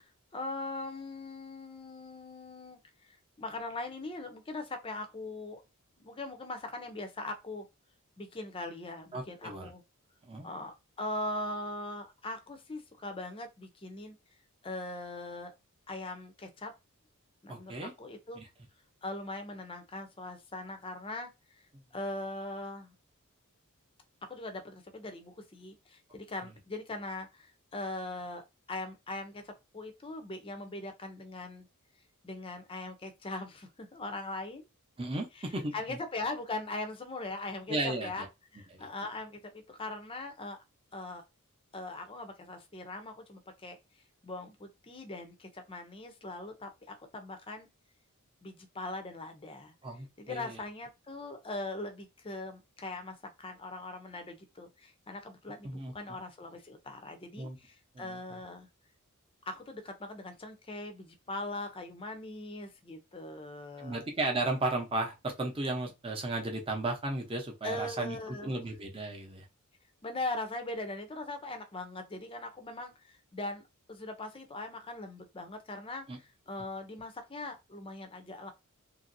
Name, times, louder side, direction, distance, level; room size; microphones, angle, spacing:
voice 1, 0.3-2.8 3.4-5.6 6.0-7.6 8.2-9.8 10.4-14.2 14.6-15.5 15.9-16.7 17.4-18.4 19.0-21.3 21.9-22.9 24.3-31.7 32.2-34.7 35.4-38.3 38.5-40.6 40.9-41.2 41.7-43.8 44.2-47.7 48.4-49.7 50.2-58.7 59.5-64.0 67.6-68.6 70.0-73.6 73.9-78.5, left 2 dB, 25° left, 0.6 m, -40 dB
voice 2, 9.1-9.7 10.2-10.5 17.5-17.9 18.3-18.5 35.0-36.0 37.7-38.3 38.8-38.9 49.8-50.6 55.6-55.9 57.4-57.6 57.9-58.4 63.8-69.4 76.1-76.2, right 2 dB, 25° right, 0.8 m, -35 dB
2.9 x 2.7 x 2.6 m
head